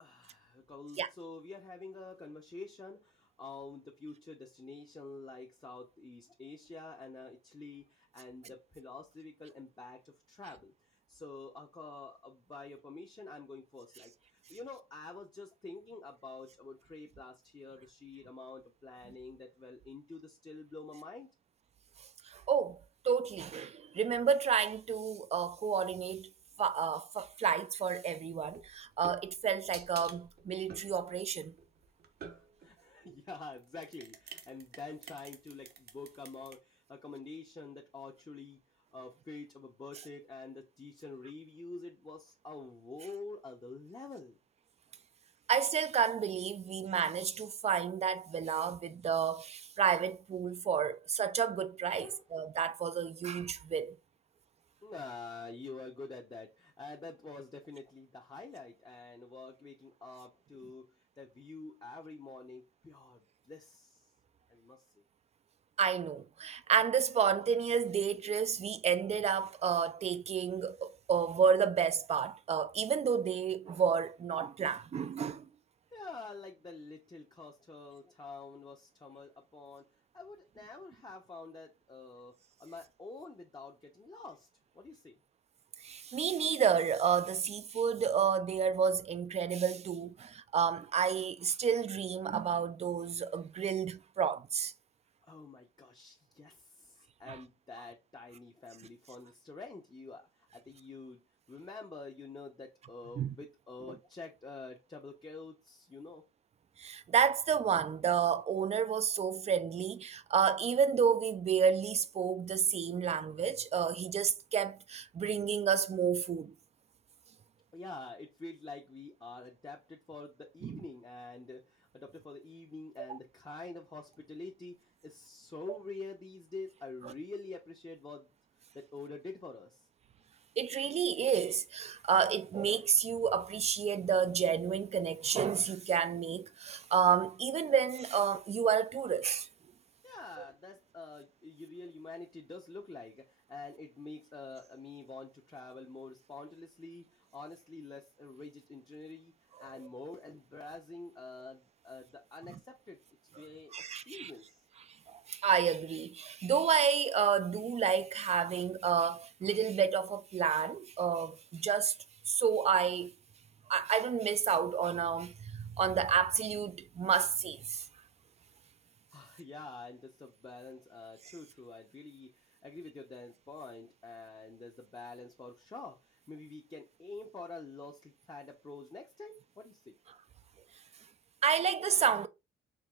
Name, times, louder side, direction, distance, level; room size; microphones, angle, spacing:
voice 1, 0.0-10.7 11.1-21.3 32.3-44.4 51.9-52.2 54.8-60.9 61.2-64.1 64.5-64.8 75.9-82.3 82.6-84.5 84.7-85.2 95.2-101.2 101.5-106.2 117.7-128.3 128.7-129.9 140.0-153.0 153.4-153.7 154.1-154.6 169.1-179.9, left 3 dB, 20° left, 0.7 m, -48 dB
voice 2, 22.3-22.8 23.0-26.3 26.6-31.5 45.5-53.9 65.8-75.5 85.8-94.7 97.3-97.4 103.2-103.3 106.8-116.5 120.6-120.8 123.1-123.2 125.7-125.8 127.0-127.1 130.6-139.5 153.7-154.3 155.1-161.9 162.3-163.1 163.7-167.8 181.4-182.3, right 7 dB, 35° right, 0.4 m, -30 dB
sound 1, 28.4-32.8 33.5-36.6, right 6 dB, 55° right, 0.8 m, -50 dB
4.6 x 2.9 x 2.3 m
cardioid pair, 90°, 20 cm